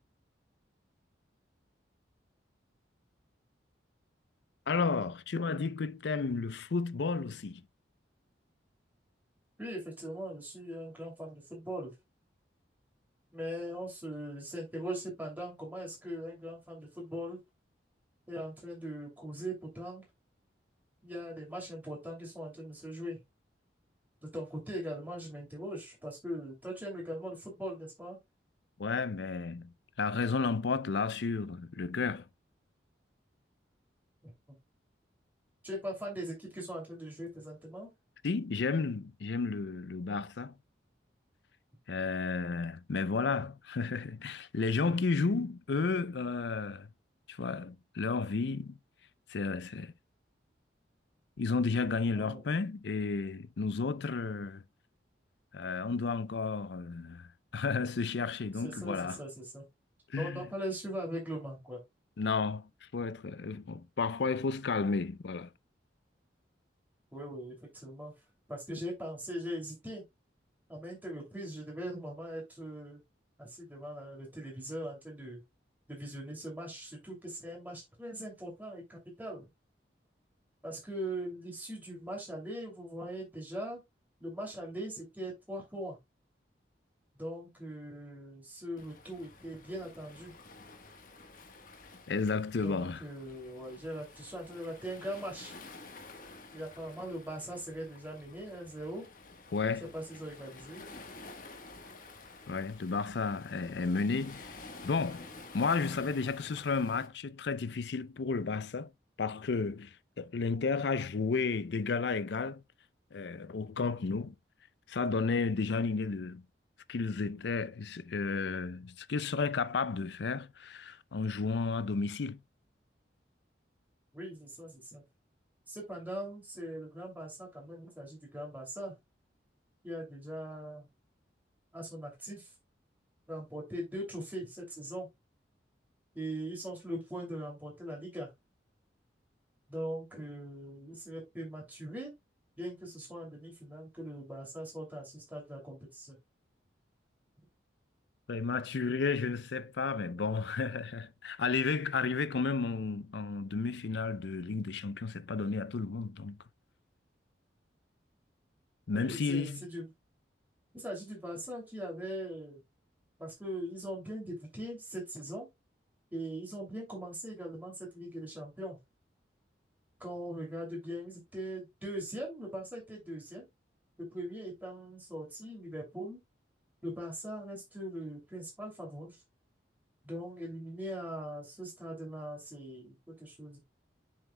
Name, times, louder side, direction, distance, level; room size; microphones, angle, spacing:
voice 1, 4.7-7.6 28.8-32.2 38.2-40.5 41.9-46.9 47.3-48.8 49.3-49.9 51.4-54.6 55.5-59.2 60.1-60.5 62.2-65.5 92.1-93.0 99.5-99.9 102.5-104.6 104.8-105.3 105.5-108.9 109.2-112.6 113.1-114.3 114.9-116.4 116.9-122.4 148.3-156.4 158.9-159.6, left 4 dB, 70° left, 0.5 m, -32 dB
voice 2, 9.6-11.9 13.3-17.4 18.3-20.0 21.0-23.2 24.2-28.2 34.2-34.3 35.6-37.9 52.1-52.4 58.6-59.6 60.2-61.8 67.1-68.1 68.5-70.0 70.7-73.0 73.4-75.4 75.9-79.5 80.6-83.8 84.2-86.0 87.2-90.4 92.6-95.5 96.5-99.0 99.8-100.8 124.1-125.0 125.7-129.0 129.8-130.9 131.7-132.5 133.3-135.1 136.1-138.3 139.7-142.1 142.6-146.2 158.9-159.9 160.7-162.6 163.2-165.5 166.1-168.8 170.0-173.4 174.0-176.2 176.8-179.2 180.0-183.6, equal, 10° right, 2.7 m, -41 dB
Waves surf, 88.8-107.1, left 3 dB, 45° left, 1.3 m, -51 dB
7.2 x 6.3 x 2.2 m
head